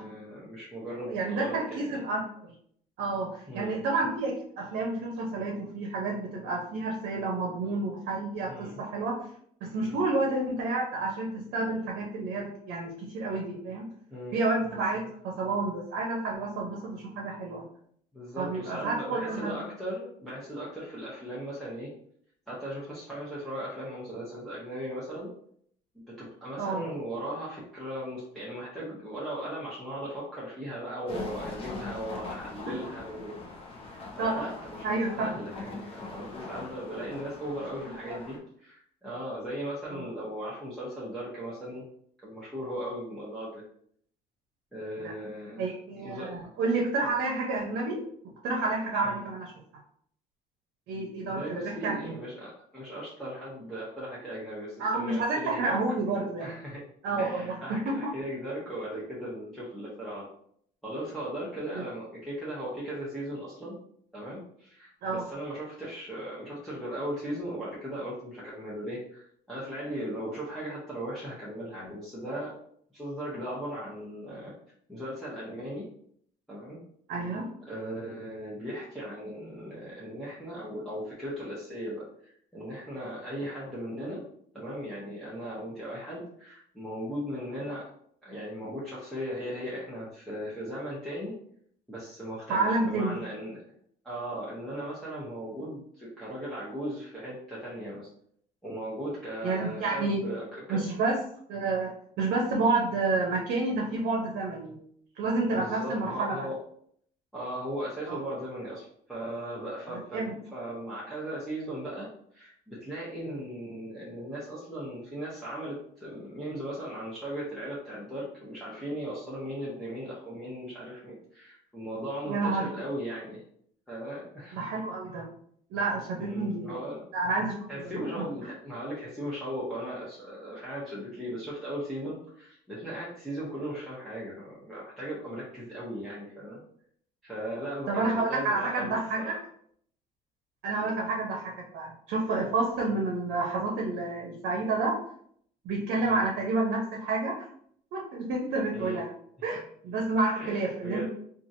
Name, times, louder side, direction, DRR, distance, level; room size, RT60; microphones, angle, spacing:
voice 1, 0.0-2.0 3.5-3.8 8.5-8.8 9.8-10.0 14.1-14.4 14.9-15.1 18.1-21.9 22.5-25.3 25.9-33.4 34.2-41.8 42.2-43.7 44.7-45.7 46.0-46.4 47.0-47.1 49.0-49.2 51.3-55.8 56.4-56.8 57.2-60.3 60.8-63.8 64.1-72.5 72.9-74.5 74.9-75.9 76.5-76.8 77.7-84.2 84.5-87.8 88.2-91.4 91.9-93.6 94.0-98.1 98.6-100.8 105.5-106.6 107.3-123.4 123.9-124.6 126.2-127.1 127.7-136.6 137.2-139.4 140.7-141.0 146.0-146.2 148.7-149.0 150.4-151.1, equal, ahead, -9 dB, 0.8 m, -38 dB
voice 2, 1.1-2.5 3.0-9.2 9.6-13.8 14.3-17.6 18.4-19.6 26.6-26.8 32.6-32.7 34.2-34.5 34.8-35.3 38.1-38.2 39.9-40.1 45.0-45.1 45.6-48.0 48.4-49.5 50.9-52.1 54.8-56.5 57.0-58.1 61.7-61.8 65.0-65.2 77.1-77.5 92.5-93.2 99.4-100.2 100.7-101.2 101.5-104.8 105.2-106.5 108.1-108.2 110.1-110.3 122.3-122.7 124.5-125.2 125.7-126.7 127.1-128.2 137.9-139.4 140.6-145.0 145.6-147.5 147.9-149.1 149.4-151.1, right 3 dB, 80° right, -1 dB, 0.6 m, -30 dB
sound 1, 31.1-38.4, left 3 dB, 35° left, 0.6 m, -42 dB
2.8 x 2.4 x 2.6 m, 0.65 s
cardioid pair, 110°, 17 cm